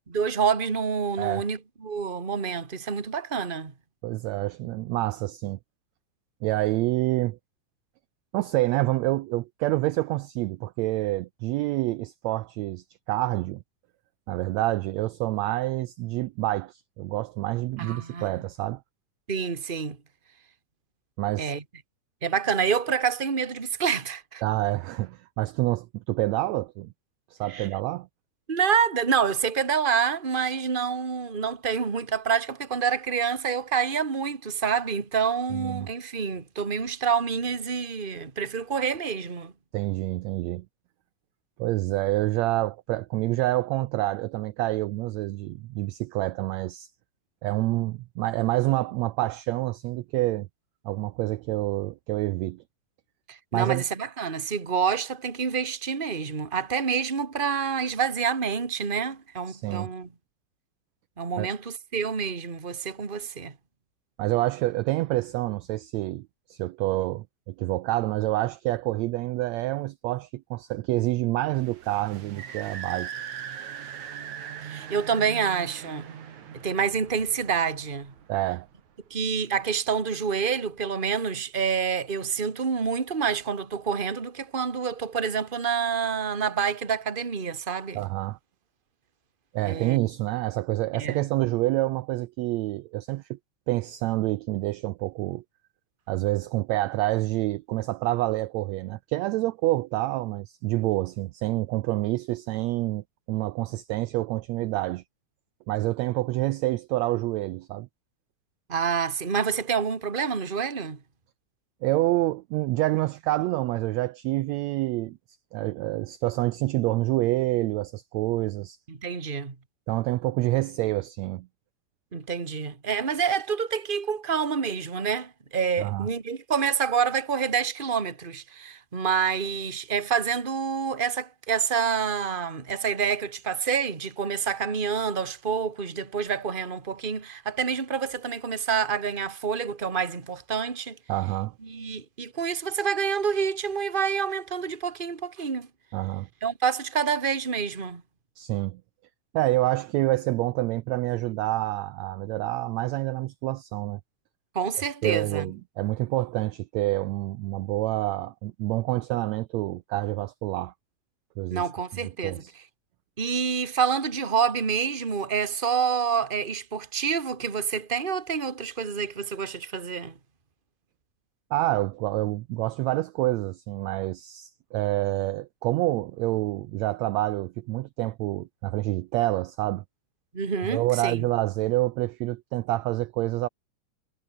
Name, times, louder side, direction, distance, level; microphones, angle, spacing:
voice 1, 0.1-3.7 17.8-18.4 19.3-20.0 21.4-21.6 22.2-24.4 27.5-27.7 28.5-39.5 53.3-60.1 61.2-63.5 74.6-76.1 76.5-78.1 79.1-88.0 89.6-90.0 90.9-91.2 108.7-111.0 118.9-119.5 122.1-141.0 141.6-145.7 146.4-148.0 154.5-155.5 161.5-162.4 163.2-170.1 180.3-181.3, right 6 dB, 20° right, 1.5 m, -27 dB
voice 2, 4.0-5.6 6.4-7.4 8.3-13.6 14.3-18.8 21.2-21.5 24.4-26.9 27.3-28.1 35.5-35.9 39.7-40.6 41.6-46.9 47.4-50.5 50.8-52.6 53.5-53.8 59.5-59.9 61.4-61.5 64.2-73.3 78.3-78.7 87.9-88.4 89.5-93.4 93.7-95.4 96.1-105.0 105.7-107.9 111.8-115.2 115.5-118.8 119.9-121.5 125.8-126.1 141.1-141.5 145.9-146.3 148.4-148.8 149.3-154.0 155.0-160.7 161.4-161.7 162.0-162.5 171.5-179.8 180.7-183.5, right 18 dB, 80° right, 1.6 m, -27 dB
sound 1, 71.5-78.9, right 8 dB, 65° right, 3.5 m, -40 dB
omnidirectional pair, 3.7 m